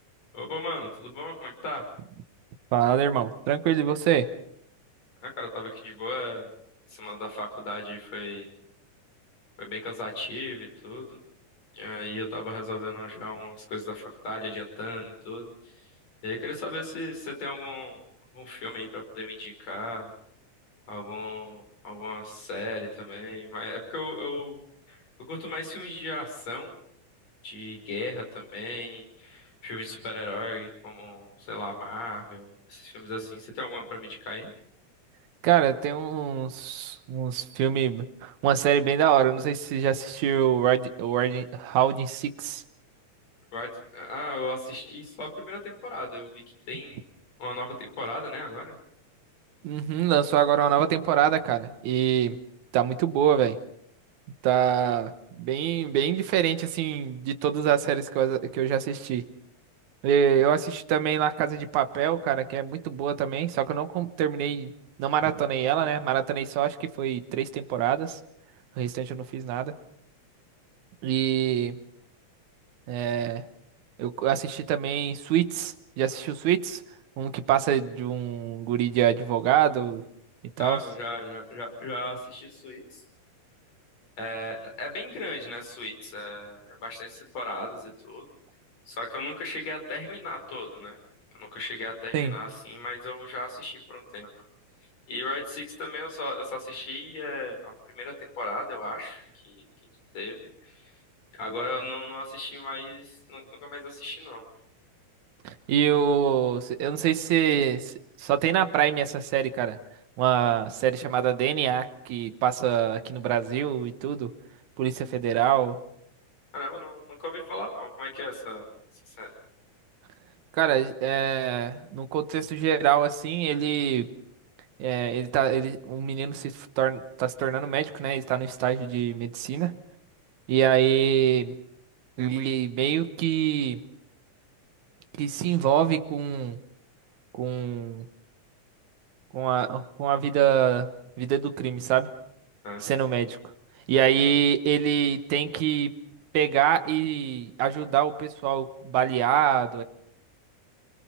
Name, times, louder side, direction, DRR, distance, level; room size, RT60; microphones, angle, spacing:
voice 1, 0.3-1.9 5.2-6.5 6.9-8.5 9.6-11.2 11.7-15.9 16.2-18.0 18.3-20.1 20.9-24.6 24.9-25.0 25.3-26.7 27.4-34.5 43.5-47.0 47.4-48.8 80.6-83.0 84.2-88.3 88.9-91.0 91.3-94.3 95.1-99.6 100.1-100.9 101.4-104.4 116.5-118.7 119.1-119.3 142.6-142.9, left 2 dB, 55° left, 3 dB, 6.2 m, -36 dB
voice 2, 2.7-4.3 35.4-42.6 49.6-52.4 52.7-53.6 54.4-55.1 55.4-59.3 60.0-64.7 65.0-68.2 68.8-69.7 71.0-71.8 72.9-73.4 74.0-76.8 77.2-80.0 80.6-80.8 92.1-92.4 105.4-107.9 108.2-109.8 110.2-114.3 114.8-115.8 120.5-124.1 124.8-129.8 130.5-131.5 132.2-133.8 135.2-136.6 137.4-138.1 139.3-140.9 141.2-142.1 142.8-143.4 143.9-145.9 146.3-149.8, right 10 dB, 75° right, 10 dB, 2.5 m, -25 dB
28.5 x 22.0 x 5.6 m, 0.69 s
omnidirectional pair, 3.6 m